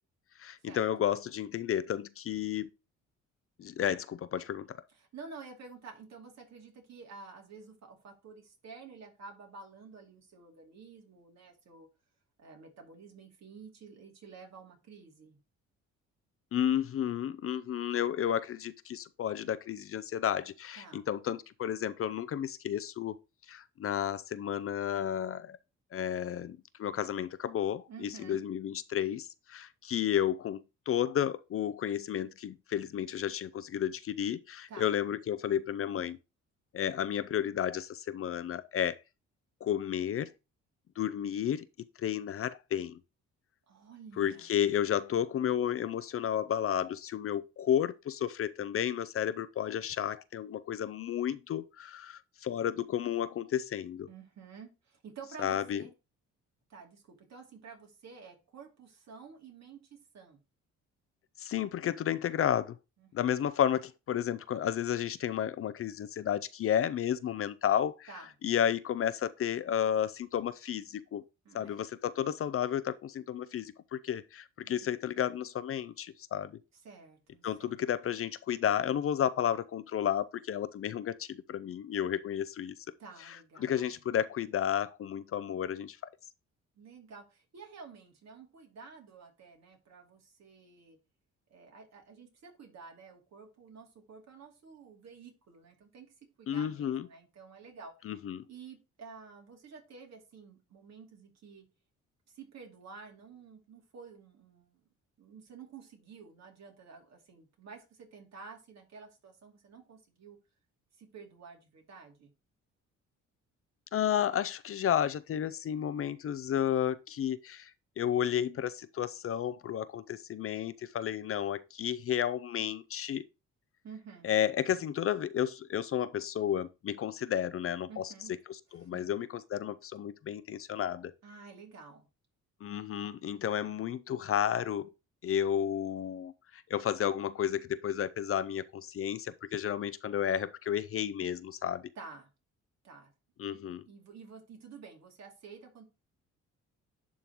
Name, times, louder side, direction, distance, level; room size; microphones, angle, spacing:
voice 1, 0.4-2.7 3.6-4.8 16.5-23.1 23.5-25.6 25.9-36.2 36.7-39.0 39.6-40.3 41.0-41.7 42.0-43.0 44.2-54.1 55.4-55.8 61.4-62.8 63.1-68.1 68.4-71.2 71.5-76.5 77.4-82.7 83.6-86.0 96.5-97.1 98.1-98.4 113.9-117.7 118.0-123.2 124.2-128.1 128.7-131.1 132.6-134.9 135.2-141.9 143.4-143.8, left 10 dB, 50° left, 0.5 m, -32 dB
voice 2, 4.9-11.9 12.4-15.4 20.8-21.1 27.9-28.4 34.7-35.0 43.7-44.5 54.1-55.9 56.7-60.4 63.0-63.4 68.1-68.3 71.4-71.8 74.6-74.9 76.8-77.8 83.0-84.0 86.8-91.0 91.5-96.1 96.4-98.1 98.5-101.6 102.3-104.8 105.2-110.4 111.0-112.3 123.8-124.3 127.9-128.3 128.7-129.2 131.2-132.0 142.0-142.3 142.8-143.1 143.5-143.6 143.9-145.8, right 5 dB, 60° right, 2.5 m, -51 dB
11.0 x 3.7 x 3.0 m
cardioid pair, 90°, 30 cm